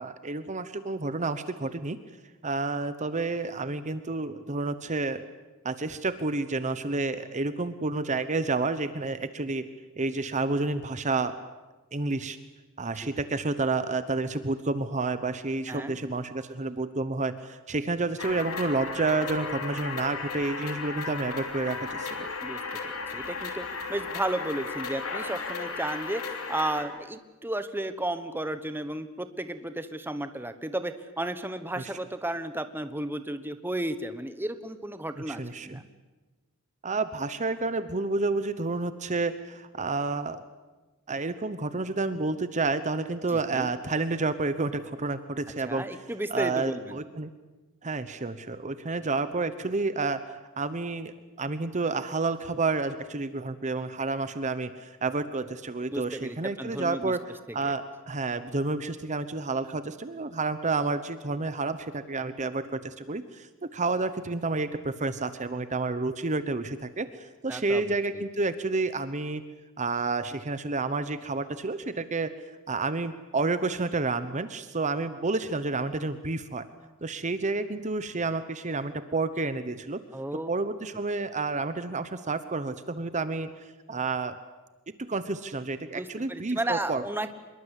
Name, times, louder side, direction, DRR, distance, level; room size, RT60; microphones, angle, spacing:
voice 1, 0.0-2.0 2.4-5.2 5.6-9.7 10.0-11.3 11.9-12.4 12.8-22.3 35.3-35.8 36.8-40.4 41.1-45.8 46.3-47.3 47.8-50.2 50.6-51.1 51.4-57.2 57.5-69.4 69.8-72.3 72.7-76.7 77.0-80.0 80.5-84.4 85.0-87.0, right 3 dB, 35° right, 12 dB, 0.9 m, -30 dB
sound 1, 18.2-26.8, left 4 dB, 70° left, 3.1 m, -35 dB
voice 2, 22.4-26.2 26.5-35.8 43.3-43.7 45.7-47.0 55.9-57.1 57.6-57.7 67.5-67.8 68.1-68.2 80.1-80.5 85.9-87.3, right 1 dB, 10° right, 10 dB, 1.1 m, -33 dB
25.0 x 22.0 x 8.2 m, 1.2 s
head